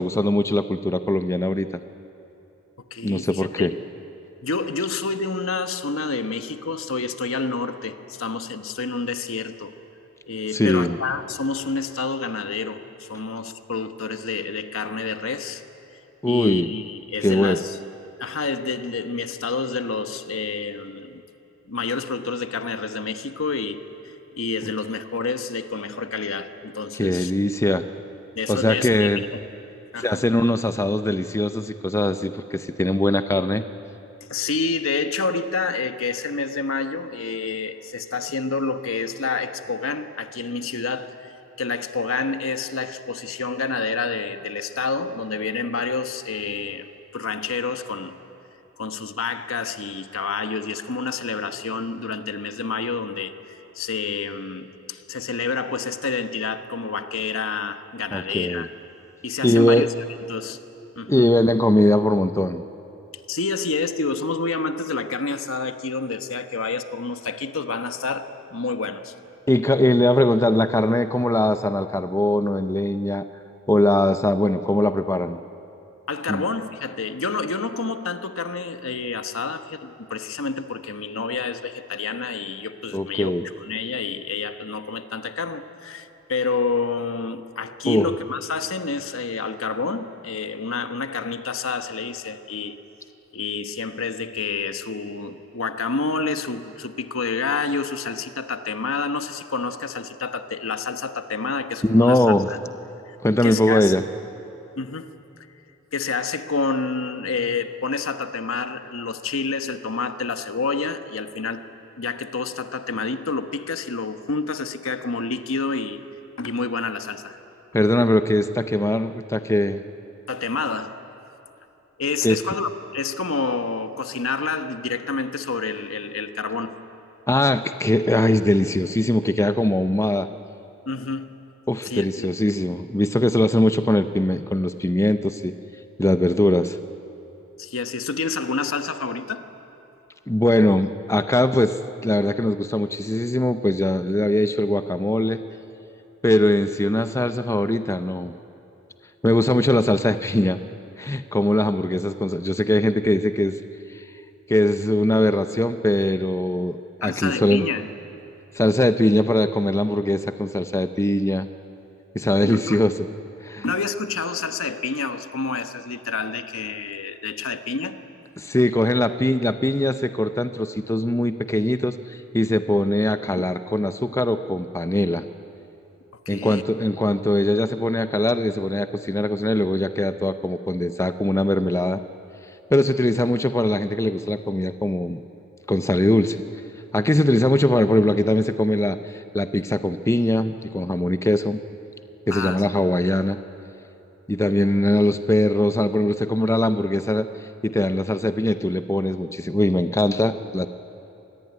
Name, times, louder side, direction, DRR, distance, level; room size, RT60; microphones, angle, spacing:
voice 1, 0.0-1.7 3.0-3.7 10.5-11.0 16.2-16.7 17.2-17.6 26.9-27.9 28.5-29.2 30.0-33.6 58.1-58.7 59.4-59.9 61.1-62.6 69.5-73.2 73.7-75.4 76.3-76.4 82.9-83.4 87.9-88.1 101.8-102.5 103.2-104.0 117.7-119.8 122.2-122.4 127.3-130.3 131.7-135.5 136.0-136.8 140.3-145.4 146.2-148.3 149.2-150.6 151.0-153.6 153.9-154.0 154.5-157.7 158.5-161.5 162.1-163.1 163.4-163.6 168.4-175.2 176.3-182.0 182.7-185.2 185.7-186.4 186.9-191.6 192.3-193.4 194.3-197.3 197.6-200.7, left 1 dB, 15° left, 10 dB, 0.6 m, -21 dB
voice 2, 2.9-3.7 4.4-9.7 10.3-15.6 16.2-17.8 18.2-21.2 21.7-23.8 24.0-27.3 28.3-29.4 29.9-30.2 34.3-46.9 47.1-48.2 48.8-58.7 59.2-59.9 60.3-60.6 61.0-61.3 63.3-69.1 76.1-83.3 83.6-92.8 93.3-102.2 102.5-102.6 103.0-103.2 103.4-103.9 104.8-105.1 105.9-111.6 112.0-116.0 116.4-117.4 120.3-121.0 122.0-126.7 130.9-131.4 131.8-132.3 137.6-139.5 157.0-157.9 162.4-162.8 163.6-168.0 173.4-173.5 176.3-176.6 192.3-192.6, left 4 dB, 80° left, 10 dB, 1.1 m, -28 dB
26.0 x 20.5 x 9.6 m, 3.0 s
head